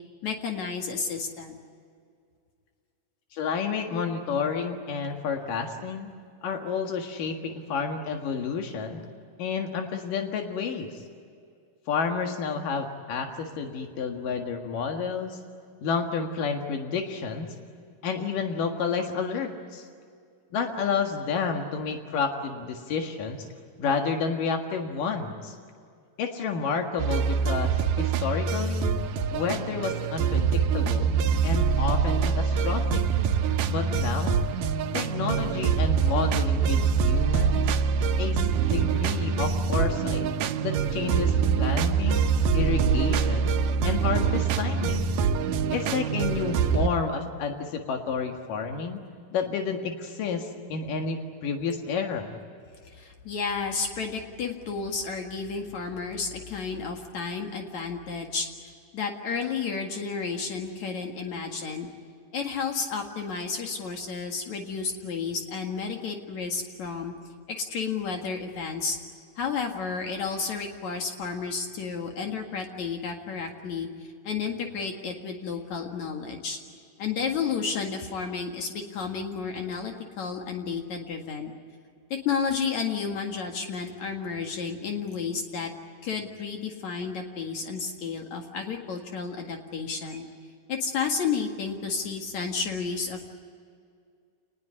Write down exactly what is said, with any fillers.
mechanized assistant. Climate monitoring and forecasting are also shaping farming evolution in unprecedented ways. Farmers now have access to detailed weather models, long term climate predictions, and even localized alerts. That allows them to make proactive decisions rather than reactive ones. It's remarkable because historically, weather was unpredictable and often catastrophic. But now, technology and modeling gives humans a degree of foresight that changes planting, irrigation, and harvest timing. It's like a new form of anticipatory farming that didn't exist in any previous era. Yes, predictive tools are giving farmers a kind of time advantage that earlier generation couldn't imagine. It helps optimize resources, reduce waste, and mitigate risk from extreme weather events. However, it also requires farmers to interpret data correctly and integrate it with local knowledge. And the evolution of farming is becoming more analytical and data driven. Technology and human judgment are merging in ways that could redefine the pace and scale of agricultural adaptation. It's fascinating to see centuries of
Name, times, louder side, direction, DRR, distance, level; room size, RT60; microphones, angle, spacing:
voice 1, 0.2-1.6 53.0-58.5 58.9-61.9 62.3-67.1 67.5-69.0 69.4-76.6 77.0-81.5 82.1-85.7 86.0-90.2 90.7-93.3, left 5 dB, 60° left, 3 dB, 3.1 m, -31 dB
voice 2, 3.3-6.1 6.4-9.1 9.4-11.0 11.9-15.4 15.8-17.5 18.0-19.8 20.5-23.5 23.8-25.6 26.2-28.9 29.3-31.1 31.4-33.0 33.7-34.4 34.9-37.6 38.2-40.3 40.6-42.3 42.5-43.5 43.8-45.1 45.7-49.0 49.3-52.3, left 5 dB, 85° left, 3 dB, 3.5 m, -30 dB
sound 1, 27.0-46.9, right 6 dB, 80° right, 2.6 m, -25 dB
28.5 x 20.5 x 9.8 m, 2.3 s
omnidirectional pair, 3.7 m